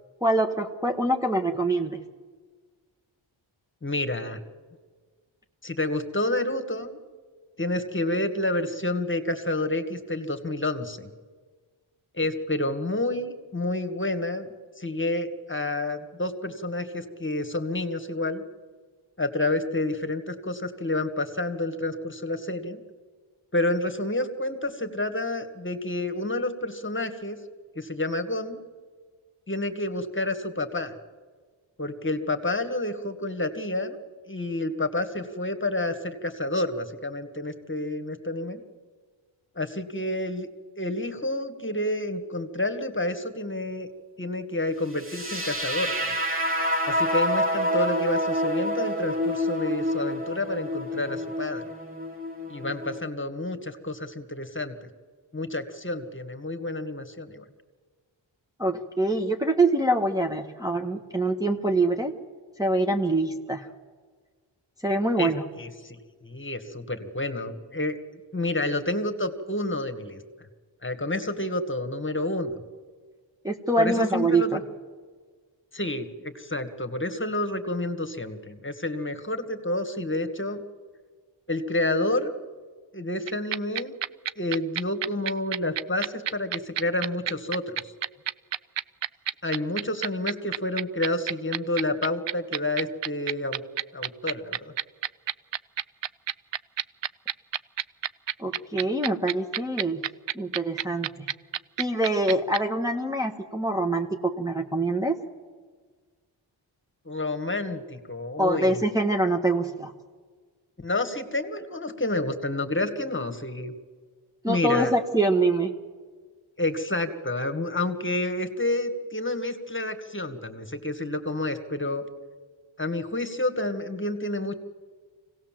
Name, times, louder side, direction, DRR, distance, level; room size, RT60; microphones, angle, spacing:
voice 1, 0.2-2.0 58.6-62.1 62.6-63.7 64.8-65.4 73.4-74.6 98.4-100.0 100.3-101.1 101.8-105.2 108.4-109.9 114.4-115.7, right 2 dB, 5° right, 1 dB, 1.3 m, -24 dB
voice 2, 3.8-4.4 5.6-7.0 7.6-11.1 12.1-18.4 19.2-22.8 23.5-27.4 27.8-28.6 29.5-30.9 31.8-34.0 34.3-38.6 39.6-40.5 40.8-43.9 44.2-46.2 46.9-51.6 52.5-54.9 55.3-57.4 65.2-65.3 65.6-68.0 68.3-70.2 70.8-72.5 73.8-74.6 75.7-80.6 81.5-82.3 82.9-83.9 84.4-87.9 89.4-93.6 93.9-94.7 107.1-108.8 110.8-113.7 114.5-114.9 116.6-122.0 122.8-124.5, left 2 dB, 25° left, 8 dB, 1.8 m, -29 dB
sound 1, 45.0-53.0, equal, 25° right, 2.7 m, -28 dB
sound 2, 83.3-102.6, right 11 dB, 65° right, 0.6 m, -28 dB
25.0 x 17.5 x 7.5 m, 1.5 s
wide cardioid pair, 75°, 48 cm